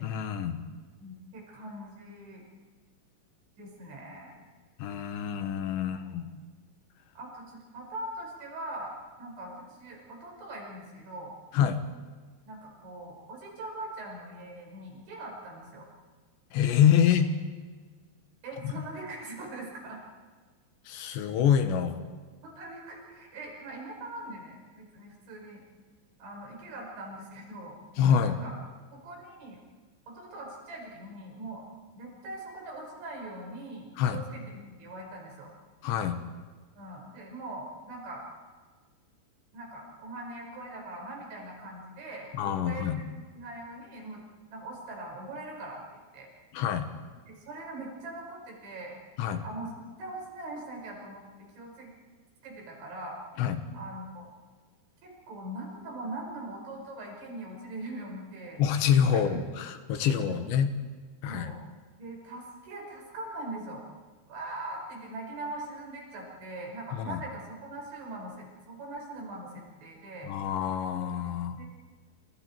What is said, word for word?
うん。て感じですね。うーん。あとちょっとパターンとしては、なんか私、弟がいるんですけど、はい。なんかこう、おじいちゃんおばあちゃんの家に池があったんですよ。へえ、え、そんなびっくりそうですか？すごいな。そんなびっくり、え、まあ、田舎なんでね、別に普通に、あの、池があったんですけど、なんはか、ここに、弟がちっちゃい時に、もう、絶対そこに落ちないようにい。はい。気をつけてねって言われたんですよ。はい。うん。で、もう、なんか、なんか、お前の役割だからな、みたいな感じで、ああ、絶対はい。しないように、もう、なんか落ちたら溺れるからって言って、はい。で、それがめっちゃ残ってて、はい。あ、もう絶対落ちないようにしなきゃと思って気をつけ、つけてたから、はい。あの、結構何度も何度も弟が池に落ちれる夢を見て、落ちる方、落ちる方ね。はい。そう。で、助け、助かんないんですよ。わーって言って泣きながら沈んでっちゃって、なんかはい。なぜか底なし馬のせ、底なし沼の設定で、あで、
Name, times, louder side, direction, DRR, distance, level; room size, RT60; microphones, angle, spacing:
voice 1, 0.0-0.6 4.8-6.2 11.5-11.8 16.5-17.3 20.9-22.0 28.0-28.4 34.0-34.2 35.8-36.2 42.3-43.0 46.5-46.9 49.2-49.4 53.4-53.6 58.6-60.7 61.2-61.5 66.9-67.2 70.2-71.6, left 8 dB, 80° left, 8 dB, 3.6 m, -26 dB
voice 2, 1.0-2.4 3.6-4.4 5.7-6.3 7.2-8.9 9.2-11.3 12.5-15.9 18.4-20.0 22.4-25.6 26.2-27.8 28.2-28.5 28.9-29.6 30.1-31.6 31.9-35.5 36.8-38.3 39.5-43.1 43.3-44.2 44.5-45.8 46.1-46.3 47.3-49.0 49.4-51.9 52.4-53.2 53.7-54.3 55.0-58.6 59.1-59.4 60.2-60.3 61.3-61.6 62.0-63.9 64.3-70.3 71.6-71.7, right 2 dB, 85° right, 0 dB, 7.7 m, -41 dB
29.0 x 28.0 x 4.6 m, 1.5 s
omnidirectional pair, 5.1 m